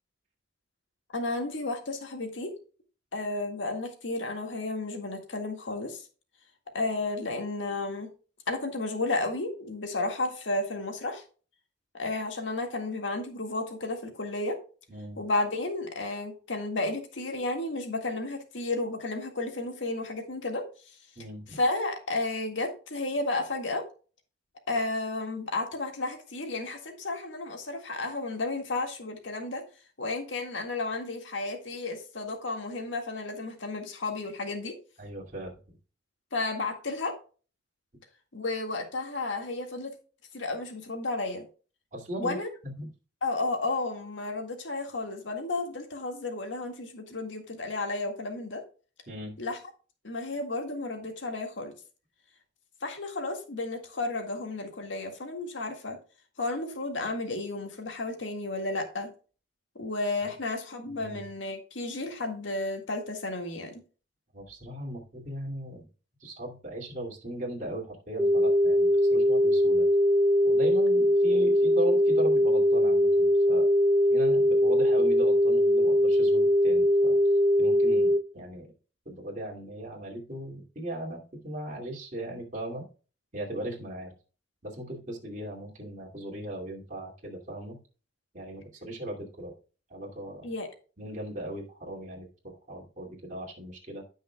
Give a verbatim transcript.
انا عندي واحده صاحبتي، آه، بقالنا كتير انا وهي مش بنتكلم خالص. آه، لان آم، انا كنت مشغوله قوي بصراحه في في المسرح. آه، عشان انا كان بيبقى عندي بروفات وكده في الكليه. مم. وبعدين آه، كان بقالي كتير يعني مش بكلمها كتير، وبكلمها كل فين وفين وحاجات من كده. مم. فجت هي بقى فجأة. آم، قعدت ابعت لها كتير، يعني حسيت بصراحه ان انا مقصره في حقها وان ده مينفعش والكلام ده. وايا كان انا لو عندي إيه في حياتي الصداقه مهمه، فانا لازم اهتم بصحابي والحاجات دي. ايوه فعلا. فبعت لها، ووقتها هي فضلت كتير قوي مش بترد عليا. اصلا. وانا اه اه اه ما ردتش عليا خالص. بعدين بقى فضلت اهزر واقول لها انت مش بتردي وبتتقلي عليا وكلام من ده، مم. لحد ما هي برضه ما ردتش عليا خالص. فاحنا خلاص بنتخرج اهو من الكلية، فانا مش عارفة هو المفروض اعمل ايه، ومفروض احاول تاني ولا لأ. واحنا صحاب مم. من كي جي لحد تالتة ثانوي يعني. هو بصراحة المفروض يعني انتوا صحاب عشرة وسنين جامدة أوي حرفيا، فلا يعني ما تخسروش بعض بسهولة. ودايما في في طرف في طرف بيبقى غلطان عامة. فهنا بيبقى واضح أوي مين اللي غلطان ومين اللي ما قدرش يظبط التاني. فدي ممكن يعني تتغاضي عن إن هي عملته وتيجي على نفسك، معلش يعني فاهمة. هي هتبقى رخمة أنا عارف، بس ممكن تتصلي بيها، ممكن تزوريها لو ينفع كده فاهمة. يعني ما تخسريش علاقتكم، لا. علاقة يا من جامدة أوي، حرام يعني تروح على الفاضي كده عشان مشكلة.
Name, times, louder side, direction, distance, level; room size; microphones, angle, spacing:
voice 1, 1.1-2.6 3.1-6.1 6.7-8.1 8.5-11.2 11.9-14.6 15.2-21.0 21.5-23.9 24.7-29.6 30.0-34.8 36.3-37.2 38.3-39.9 40.3-41.4 42.2-42.5 43.2-48.6 49.4-49.6 50.0-51.7 52.8-56.0 56.4-59.1 59.8-63.8 90.4-90.7, left 2 dB, 90° left, 1.9 m, -32 dB
voice 2, 14.9-15.2 21.2-21.6 35.0-35.7 41.9-42.4 42.6-42.9 49.1-49.4 60.2-60.3 60.9-61.3 64.3-65.8 66.2-69.9 70.4-73.7 74.1-77.2 77.6-78.7 79.1-82.8 83.3-84.1 84.6-87.8 88.3-89.5 89.9-90.5 91.0-94.0, right 1 dB, 40° right, 2.5 m, -38 dB
sound 1, 68.2-78.2, equal, 10° right, 0.8 m, -22 dB
15.5 x 5.5 x 2.3 m
head